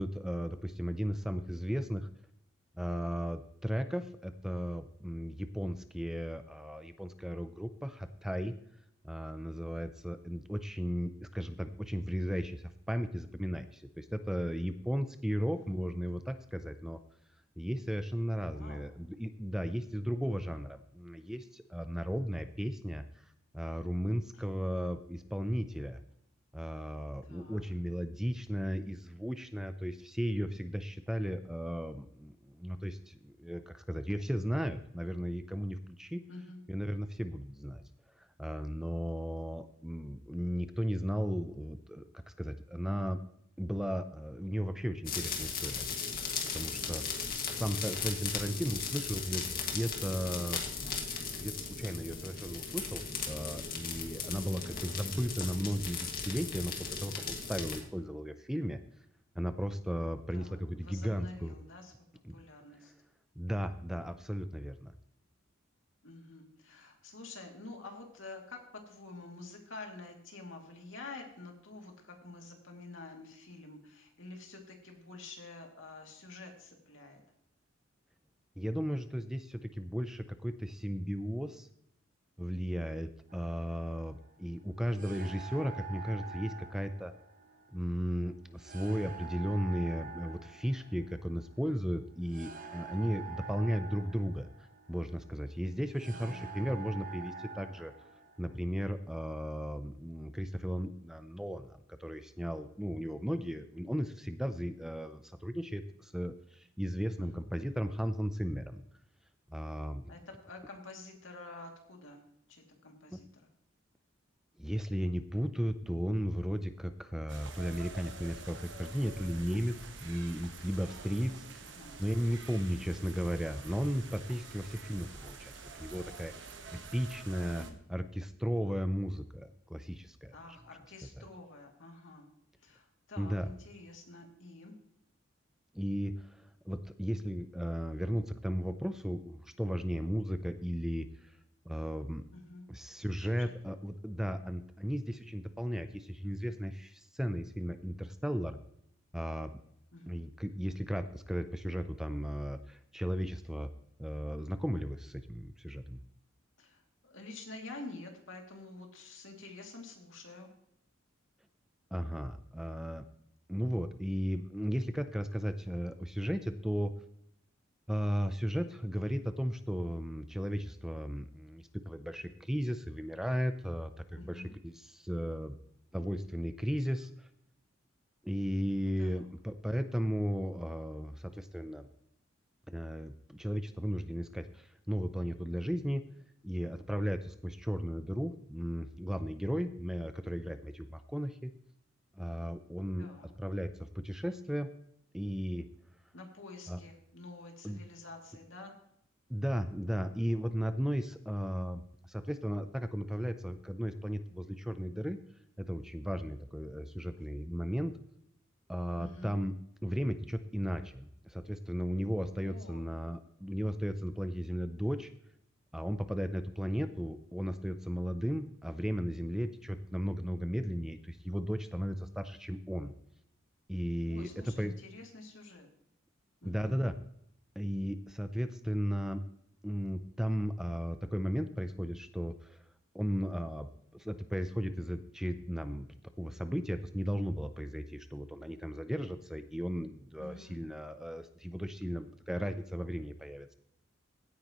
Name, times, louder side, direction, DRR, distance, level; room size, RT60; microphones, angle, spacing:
voice 1, 0.0-2.1 2.8-8.5 9.0-17.0 17.6-23.0 23.5-26.0 26.5-36.2 36.7-37.8 38.2-42.0 42.4-43.2 43.6-46.1 46.5-47.0 47.5-58.8 59.4-61.6 62.2-62.3 63.4-64.9 78.6-81.7 82.4-87.1 87.7-94.5 94.9-97.9 98.4-108.8 109.5-110.0 113.1-113.2 114.6-119.7 120.0-121.6 122.0-125.5 125.8-130.4 133.2-133.5 135.7-141.3 141.7-142.2 142.7-148.6 149.1-149.5 150.1-153.7 154.0-156.0 161.9-163.0 163.5-166.9 167.9-175.6 175.9-177.3 178.2-181.9 182.7-186.0 186.4-191.5 192.2-194.7 195.1-195.7 196.7-196.8 197.6-197.8 199.3-201.8 202.1-205.2 205.6-207.9 208.7-209.5 209.8-215.1 215.7-222.9 223.7-224.7 226.4-227.0 227.6-229.2 229.6-232.6 232.9-243.5, equal, 5° right, 9 dB, 0.5 m, -35 dB
voice 2, 15.5-15.8 18.5-18.9 27.2-27.6 36.3-36.6 48.4-48.7 54.3-54.7 60.3-61.9 62.3-62.9 66.0-77.2 96.1-96.4 107.2-107.4 110.1-112.2 112.5-113.3 121.6-122.0 127.6-127.7 130.3-132.3 132.6-134.7 142.3-142.7 143.2-143.5 149.9-150.2 156.6-160.5 174.2-174.5 179.0-179.3 190.2-190.6 193.0-193.3 196.1-198.7 209.0-209.3 212.3-212.9 224.1-225.7 226.4-226.7 240.2-240.6, left 3 dB, 80° left, 2 dB, 2.6 m, -48 dB
sound 1, 45.0-57.8, left 5 dB, 50° left, 2.0 m, -37 dB
sound 2, 83.3-98.6, right 5 dB, 45° right, 1.1 m, -47 dB
sound 3, 117.3-127.7, right 4 dB, 65° right, 1.3 m, -48 dB
16.0 x 9.5 x 3.0 m, 0.73 s
head